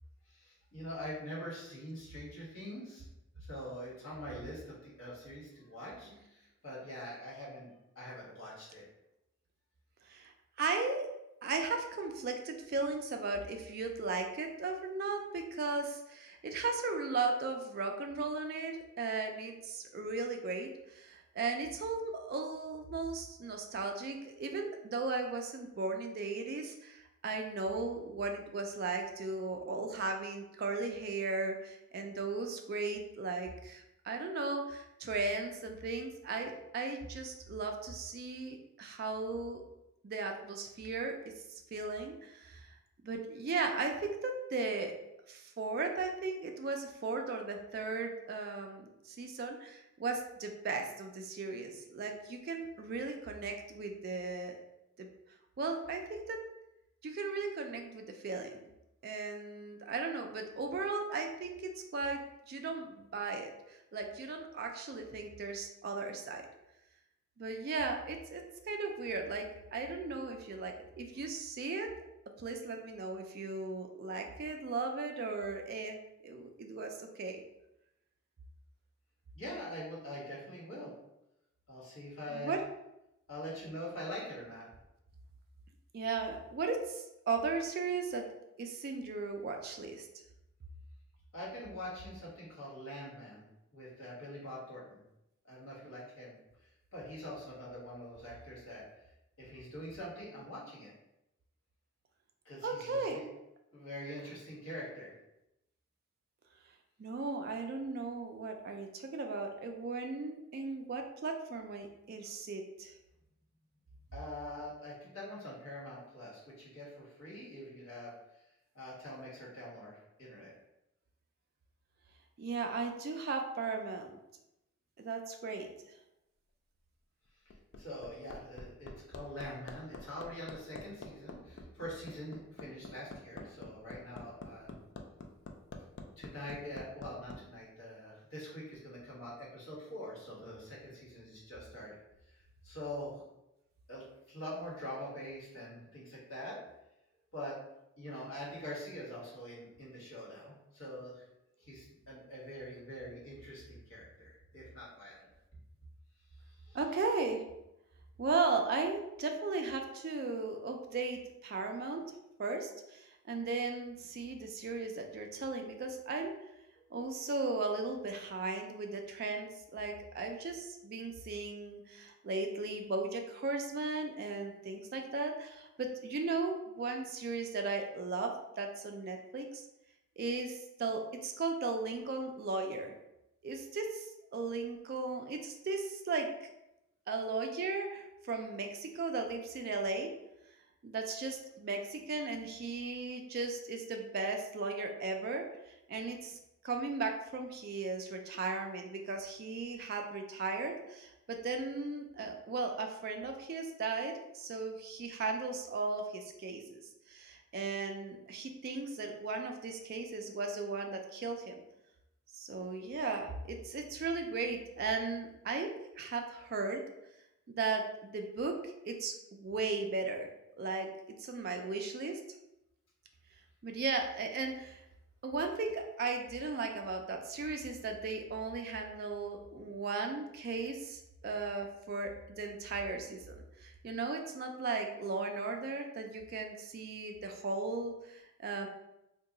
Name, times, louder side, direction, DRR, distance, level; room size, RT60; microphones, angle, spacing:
voice 1, 0.3-3.0 3.4-7.7 7.9-8.8 79.3-80.9 81.7-82.5 83.3-84.7 91.3-93.4 93.7-95.0 95.4-96.3 96.9-98.8 99.4-100.9 102.4-103.3 103.7-105.1 114.1-118.1 118.7-120.5 127.8-134.8 136.2-141.9 142.6-143.2 143.9-146.6 147.3-147.6 148.0-151.2 151.6-155.3 156.7-156.8 166.7-166.8, equal, 70° left, -6 dB, 1.3 m, -44 dB
voice 2, 10.6-11.1 11.4-39.6 40.0-41.3 41.7-42.7 43.0-44.9 45.3-54.6 55.0-55.1 55.6-56.4 57.0-58.7 59.0-66.4 67.4-71.9 72.4-76.0 76.2-77.4 82.3-82.6 85.9-88.3 88.6-90.1 102.6-103.2 107.0-112.9 122.4-124.2 125.0-125.7 156.7-157.4 158.2-162.0 162.4-166.3 166.9-179.6 180.2-182.9 183.4-186.3 187.1-190.1 190.8-195.4 195.9-196.4 196.6-206.8 207.1-211.5 212.3-215.7 216.0-216.8 217.5-220.3 220.6-220.9 221.2-222.2 223.6-224.8 225.2-238.7, right 3 dB, 45° right, 4 dB, 0.3 m, -36 dB
Hammer, 127.3-137.4 138.7-138.8, left 3 dB, 50° left, 0.3 m, -46 dB
2.8 x 2.2 x 3.8 m, 0.87 s
head